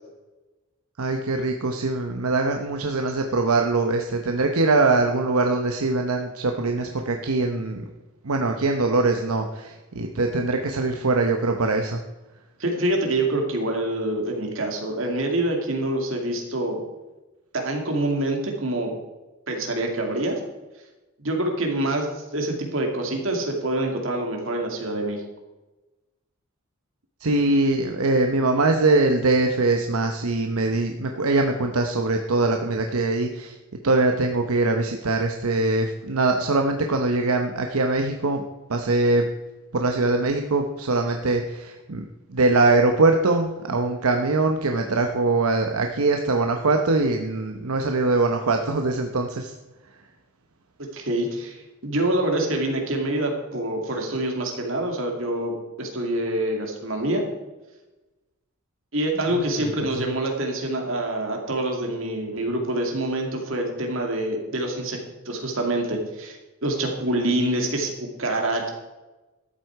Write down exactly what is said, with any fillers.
Ay, qué rico, sí, me da muchas ganas de probarlo. Este, tendré que ir a algún lugar donde sí vendan chapulines porque aquí en, bueno, aquí en Dolores no. Y te tendré que salir fuera, yo creo, para eso. Fí- Fíjate que yo creo que igual en mi caso, en Mérida aquí no los he visto tan comúnmente como pensaría que habría. Yo creo que más de ese tipo de cositas se pueden encontrar a lo mejor en la Ciudad de México. Sí, eh, mi mamá es del D F, es más, y me di- me cu- ella me cuenta sobre toda la comida que hay ahí y todavía tengo que ir a visitar este, nada, solamente cuando llegué a- aquí a México, pasé por la Ciudad de México, solamente mm, del aeropuerto a un camión que me trajo a- aquí hasta Guanajuato y no he salido de Guanajuato desde entonces. Ok. Yo la verdad es que vine aquí a Mérida por, por estudios más que nada, o sea, yo estudié gastronomía y algo que Mm, siempre nos llamó la interesante. atención a, a- a todos los de mi, mi grupo de ese momento fue el tema de, de los insectos, justamente, los chapulines, que si cucarachas.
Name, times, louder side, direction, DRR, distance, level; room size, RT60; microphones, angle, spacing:
voice 1, 1.0-7.8 8.2-12.0 27.2-33.6 33.8-38.4 38.7-39.3 39.7-42.0 42.3-49.5 59.3-59.5 60.0-60.1, right 2 dB, 85° right, 4 dB, 0.9 m, -22 dB
voice 2, 12.6-16.8 17.5-18.9 19.5-20.4 21.2-25.2 50.8-51.6 51.8-57.2 58.9-65.0 65.2-66.4 66.6-68.7, right 1 dB, 65° right, 2 dB, 2.4 m, -26 dB
12.5 x 7.8 x 4.7 m, 1.1 s
head